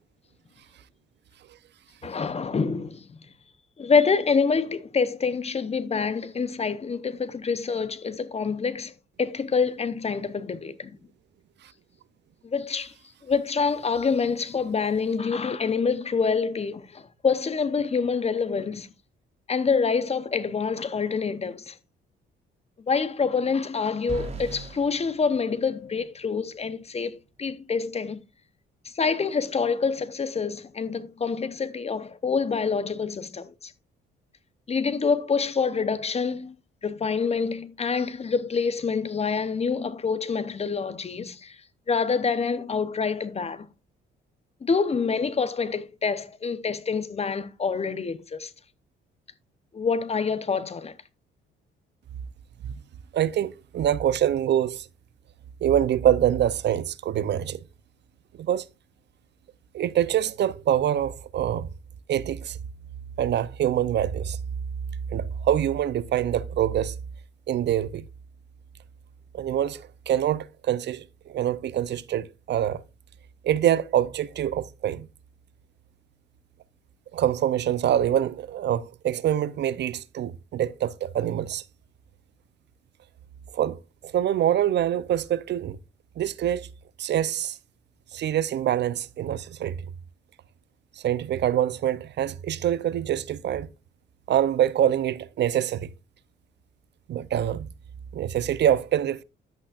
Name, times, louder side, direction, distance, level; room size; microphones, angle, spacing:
voice 1, 2.0-3.0 3.8-8.9 9.2-11.0 12.4-12.9 13.2-18.9 19.5-21.7 22.9-28.2 29.0-33.7 34.7-36.5 36.8-41.5 41.9-43.7 44.6-48.5 49.7-50.9, left 5 dB, 30° left, 0.8 m, -26 dB
sound 1, 24.1-26.2, right 4 dB, 30° right, 3.5 m, -39 dB
voice 2, 53.1-54.8 55.6-57.6 58.4-58.6 59.7-61.7 62.1-62.6 63.2-64.4 65.1-67.0 67.5-68.0 69.3-72.8 73.4-75.1 77.1-81.6 83.5-83.8 84.0-85.8 86.2-86.7 87.0-87.6 88.1-89.8 91.0-93.7 94.3-95.9 97.1-97.7 98.1-99.2, right 10 dB, 60° right, 0.6 m, -25 dB
10.5 x 8.4 x 2.4 m
cardioid pair, 90°, 20 cm